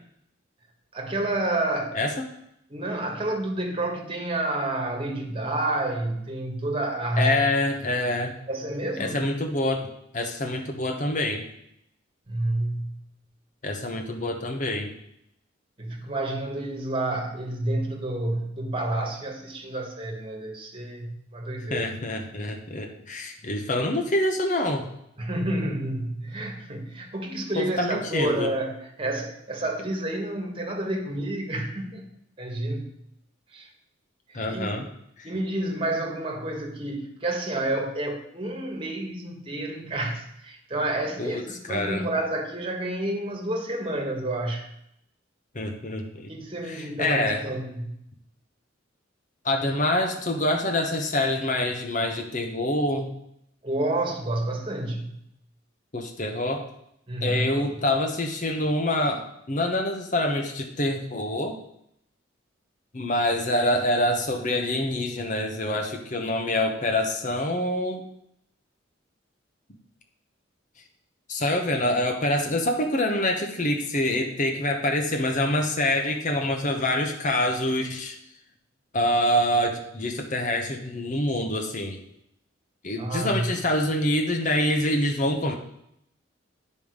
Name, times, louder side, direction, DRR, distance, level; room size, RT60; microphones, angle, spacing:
voice 1, 0.9-2.0 2.7-7.4 8.5-9.2 12.3-13.0 15.8-21.9 25.2-32.0 32.4-32.9 33.5-33.7 34.3-34.8 35.2-44.7 46.3-48.0 53.6-55.2 57.1-57.7 83.0-83.5, right 1 dB, 30° right, 1 dB, 1.8 m, -29 dB
voice 2, 7.2-8.3 9.0-9.9 10.1-11.4 13.6-14.9 21.7-24.9 27.5-28.5 34.3-34.8 35.2-35.3 41.2-41.4 41.7-42.1 45.5-46.3 46.6-47.4 49.4-53.1 55.9-56.7 57.2-61.6 62.9-68.0 71.3-78.1 78.9-82.0 82.8-85.5, left 1 dB, 40° left, 3 dB, 1.1 m, -26 dB
9.2 x 5.4 x 6.5 m, 0.75 s
head